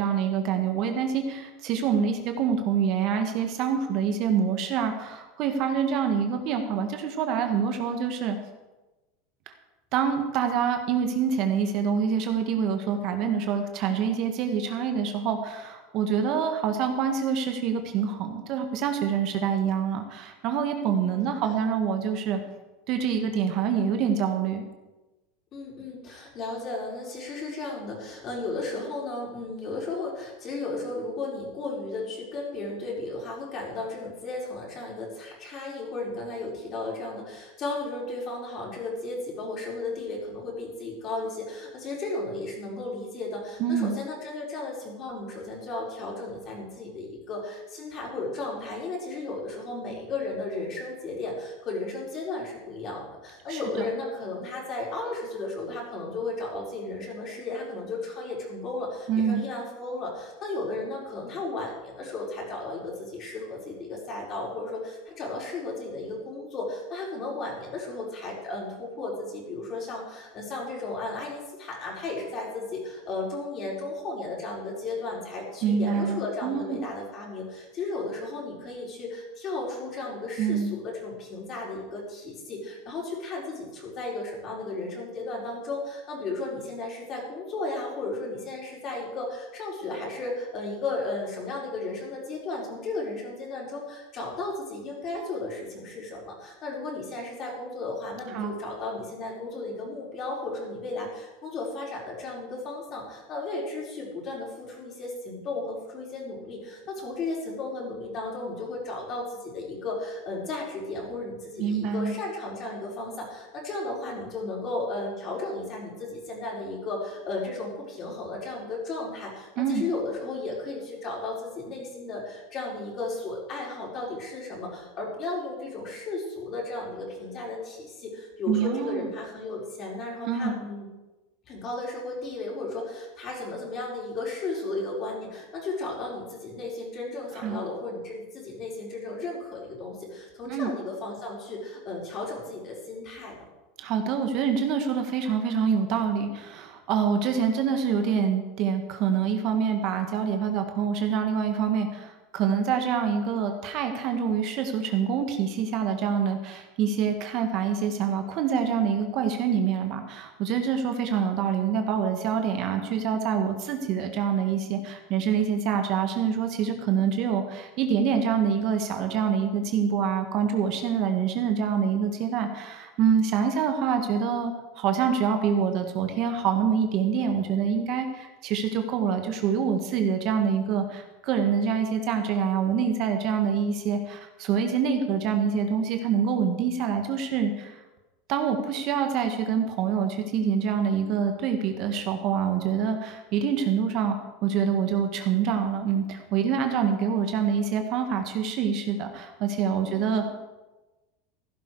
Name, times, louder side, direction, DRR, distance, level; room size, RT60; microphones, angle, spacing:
voice 1, 0.0-8.4 9.9-22.4 22.9-24.6 43.6-44.0 53.5-53.6 59.1-59.4 75.6-76.8 80.4-80.7 98.3-98.5 111.6-112.2 119.6-119.8 128.5-129.0 130.3-130.6 137.4-137.6 140.5-140.7 143.8-187.8 188.3-194.2 194.4-200.2, right 7 dB, 50° right, 5 dB, 1.8 m, -26 dB
voice 2, 20.8-21.6 25.5-130.9 131.5-143.4 199.8-200.3, left 2 dB, 35° left, -2 dB, 5.3 m, -34 dB
16.0 x 11.5 x 4.9 m, 1.1 s
supercardioid pair, 135°, 0 cm